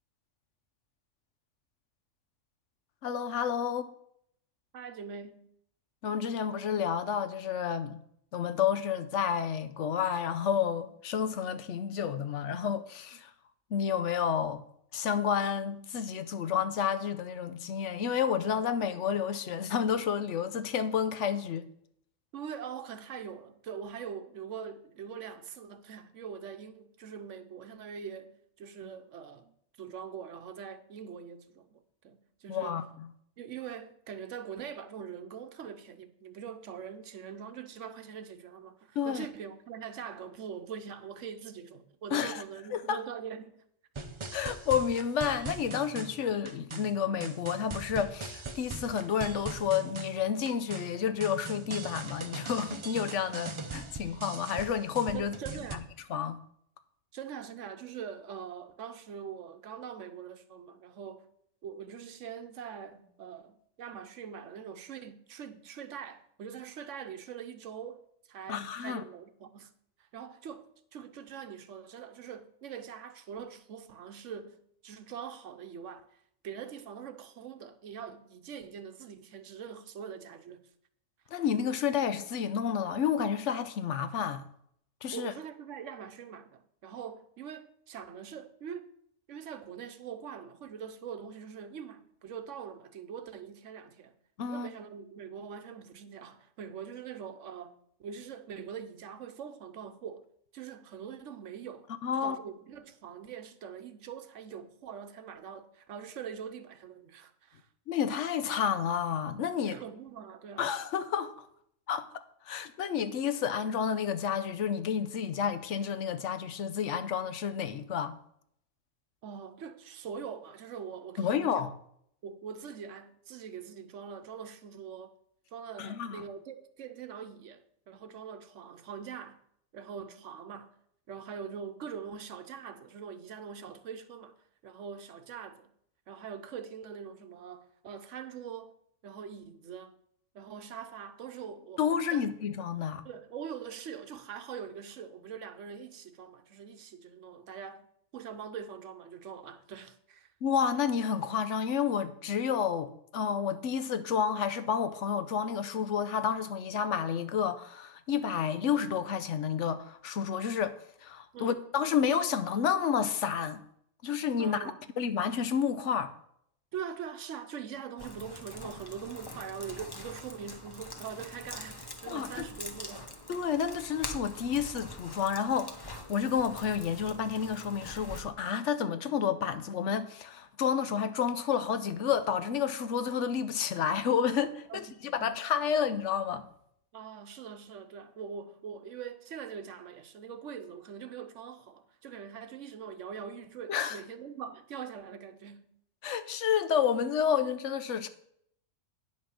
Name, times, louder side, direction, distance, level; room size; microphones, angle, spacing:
voice 1, 3.0-3.9 6.0-8.0 8.3-13.3 13.7-14.6 14.9-21.7 32.5-32.8 38.9-39.3 42.1-42.4 42.7-43.0 44.3-55.3 55.7-55.8 56.1-56.4 68.5-69.0 81.3-84.4 85.0-85.3 94.4-94.7 102.0-102.4 107.9-109.8 110.6-111.3 111.9-118.1 121.2-121.7 125.8-126.2 141.8-143.0 150.4-160.8 161.0-163.6 164.0-164.6 165.0-166.1 172.1-172.5 173.3-186.5 193.7-194.0 196.0-198.1, left 8 dB, 70° left, 1.0 m, -30 dB
voice 2, 4.7-5.5 22.3-29.5 29.8-32.8 33.4-43.5 55.1-55.9 57.1-61.3 61.6-68.0 68.3-69.7 70.0-70.7 70.9-80.7 85.1-88.9 89.3-94.1 94.5-97.7 98.0-100.3 100.5-107.7 109.6-110.7 119.2-121.7 122.2-125.1 125.5-129.4 129.7-130.7 131.1-134.4 134.6-135.7 136.1-138.7 139.0-140.0 140.3-142.3 143.0-147.8 148.1-150.3 161.3-161.6 164.4-164.8 166.7-173.2 184.7-184.8 185.2-185.4 186.9-195.7, right 7 dB, 70° right, 1.1 m, -43 dB
Club Music, 44.0-55.8, right 3 dB, 30° right, 0.6 m, -41 dB
sound 1, 168.0-178.2, left 1 dB, 20° left, 1.0 m, -44 dB
9.6 x 5.5 x 6.3 m
omnidirectional pair, 1.3 m